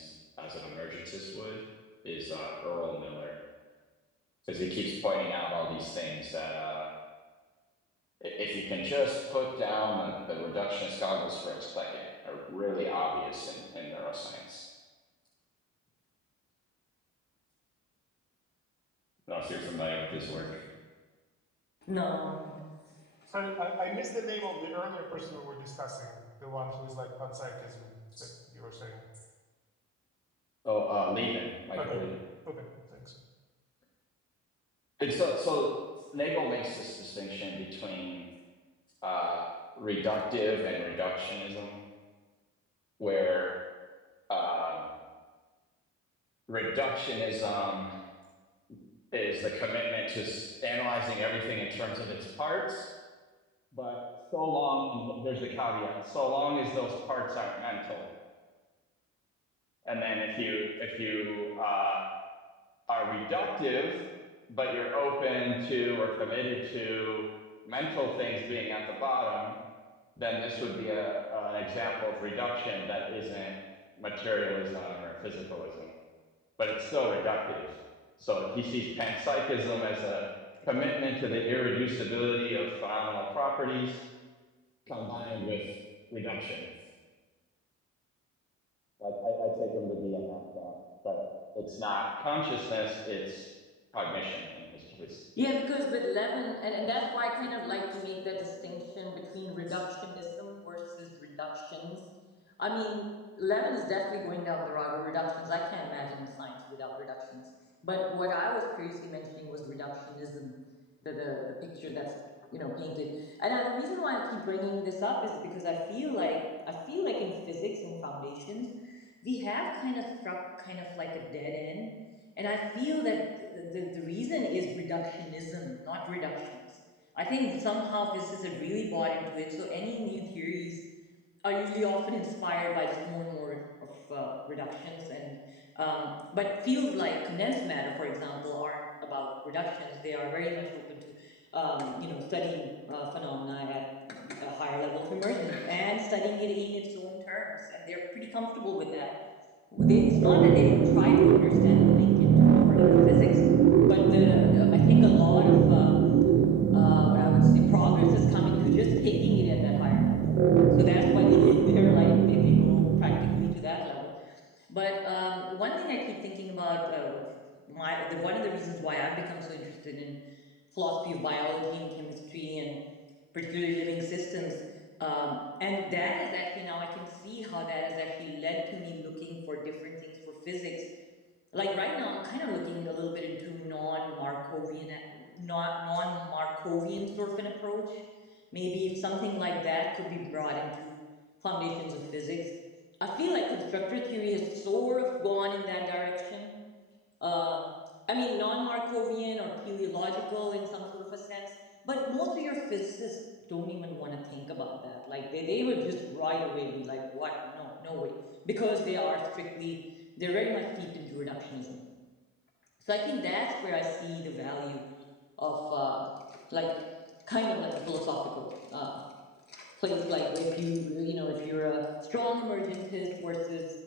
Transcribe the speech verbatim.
as an emergentist would, is uh, Earl Miller. Because he keeps pointing out all these things that, uh, if you can just put down the reductionist goggles for a second, are really obvious in, in neuroscience. I don't know if you're familiar with his work. No. Sorry, I, I missed the name of the earlier person we were discussing, the one who is like panpsychism that you were saying. Oh, uh, Lehman. Michael okay. Lehman. Okay, thanks. And so, so Nagel makes this distinction between uh, reductive and reductionism, where uh, reductionism is the commitment to analyzing everything in terms of its parts, but so long, there's the caveat, so long as those parts aren't mental. And then if you, if you uh, are reductive, but you're open to or committed to mental things being at the bottom, then this would be a, uh, an example of reduction that isn't materialism or physicalism, but it's still reductive. So he sees panpsychism as a commitment to the irreducibility of phenomenal properties combined with reduction. I, I, I take him to be on that thought, but it's not consciousness, it's cognition in his case. Yeah, because with Levin, and, and that's why I kind of like to make the distinction between reductionism versus reductions. I mean, Levin is definitely going down the road of reductions. I can't imagine science without reductions. But what I was previously mentioning was reductionism, the, the, the picture that's, you know, painted. And uh, the reason why I keep bringing this up is because I feel like, I feel like in physics and foundations, we have kind of struck kind of like a dead end. And I feel that the, the, the reason is reductionism, not reductions. I think somehow physicists have really bought into it, so any new theories are usually often inspired by just more and more of uh, reductions. and um, But fields like condensed matter, for example, aren't about reductions. They are very much open to um, you know, studying uh, phenomena at a higher level of emergence and studying it in its own terms, and they're pretty comfortable with that. They, it's not that they don't try to understand the link into physics, but the, I think a lot of uh, uh, what I would say progress is coming to just taking it at that higher level. So that's why they, they're like they, they go practically to that level. But um, one thing I keep thinking about, uh, my the, one of the reasons why I've become so interested in philosophy of biology and chemistry and particularly living systems, um, and that is actually now I can see how that has actually led to me looking for different things for physics. Like right now, I'm kind of looking a little bit into non-Markovian, non-Markovian sort of an approach. Maybe something like that could be brought into foundations of physics. I feel like constructor theory has sort of gone in that direction. Uh, I mean, non-Markovian or teleological in some sort of a sense, but most of your physicists don't even want to think about that. Like they, they would just right away be like, what? No, no way. Because they are strictly, they're very much steeped into reductionism. So I think that's where I see the value of uh, like, kind of like philosophical uh, place, like if you, you know, if you're a strong emergentist versus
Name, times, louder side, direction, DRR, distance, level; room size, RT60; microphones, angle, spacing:
voice 1, 0.0-1.6 2.0-3.4 4.4-6.9 8.2-14.7 19.3-20.6 28.2-28.3 30.6-32.1 35.0-35.8 36.1-38.3 39.0-41.8 43.0-43.5 44.3-44.9 46.5-48.0 49.1-52.9 53.7-54.0 54.3-58.0 59.8-62.0 62.9-64.0 64.5-67.2 67.6-69.5 70.2-73.5 74.0-75.9 76.6-77.8 78.2-80.2 80.6-84.0 84.9-85.8 86.1-86.7 89.0-90.7 91.0-91.2 91.5-93.5 93.9-95.2 98.9-99.5, left 1 dB, 15° left, -4 dB, 1.5 m, -33 dB
voice 2, 21.8-22.6 95.4-102.0 102.6-103.1 103.4-107.4 107.8-110.5 111.0-112.1 112.5-121.9 122.4-123.2 123.5-126.8 127.1-130.8 131.4-133.6 133.9-149.1 149.7-152.1 152.4-153.4 153.8-156.0 156.7-160.3 160.7-164.3 164.7-167.3 167.7-170.4 170.7-172.8 173.3-174.6 175.0-180.9 181.5-188.0 188.5-191.0 191.4-192.5 193.0-196.5 197.2-197.7 198.1-201.5 201.8-203.2 203.5-208.1 208.4-209.8 210.2-211.8 212.8-214.8 215.4-216.8 217.3-219.0 219.5-223.7, left 2 dB, 35° left, -1 dB, 1.6 m, -34 dB
voice 3, 23.3-27.9 28.2-29.0 31.8-32.0 32.5-32.6 32.9-33.1, equal, 10° right, -1 dB, 2.2 m, -38 dB
sound 1, 149.8-163.5, right 8 dB, 40° right, 0.5 m, -21 dB
12.0 x 7.6 x 3.3 m, 1.3 s
cardioid pair, 90°, 30 cm